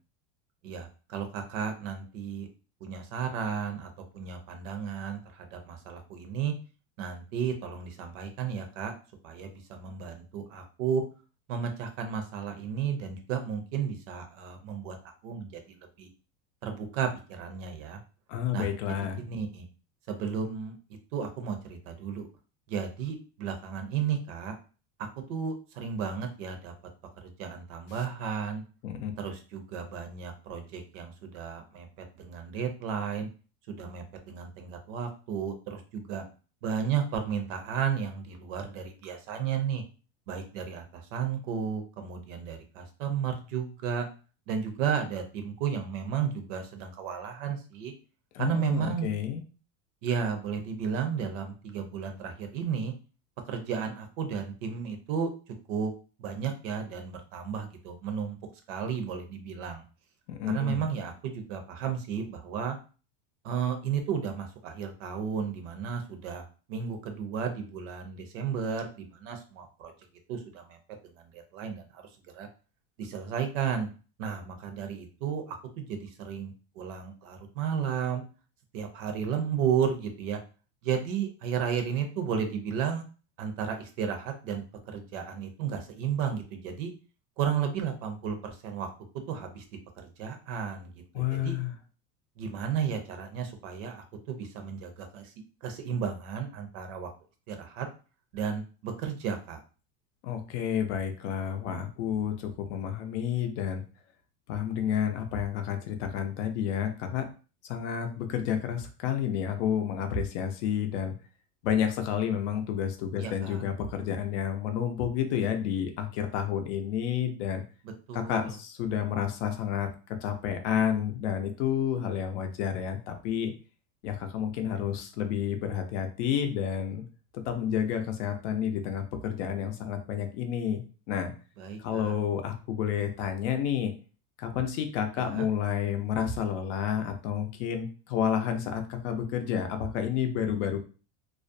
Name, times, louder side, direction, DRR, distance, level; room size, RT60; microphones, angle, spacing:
voice 1, 0.6-2.5 2.8-6.5 7.0-8.9 9.2-11.0 11.5-15.6 16.0-16.1 16.6-18.0 18.5-18.7 19.3-19.7 20.1-20.8 21.1-22.3 22.7-24.5 25.0-26.7 27.2-28.6 29.2-33.3 33.7-36.2 36.6-39.8 40.3-44.1 44.5-47.9 48.4-49.1 50.0-52.9 53.5-55.9 56.2-58.4 58.7-59.8 60.5-62.8 63.4-69.9 70.3-70.8 71.2-72.1 72.3-72.5 73.0-73.9 74.2-78.2 78.7-80.4 80.8-83.0 83.4-86.9 87.4-88.9 89.3-89.6 90.0-91.6 92.4-95.3 95.6-97.1 97.5-97.9 98.3-99.6 113.2-113.6 118.1-118.5 131.6-132.1 135.1-135.5, right 7 dB, 60° right, 5 dB, 0.6 m, -33 dB
voice 2, 18.3-19.2 28.8-29.1 48.3-49.4 60.3-60.9 91.1-91.7 100.2-103.8 104.5-107.3 107.7-111.1 111.6-117.6 118.1-119.9 120.2-123.5 124.0-127.0 127.3-131.3 131.8-133.9 134.4-140.8, left 9 dB, 55° left, 6 dB, 0.5 m, -30 dB
2.4 x 2.0 x 2.5 m, 0.36 s
supercardioid pair, 170°, 43 cm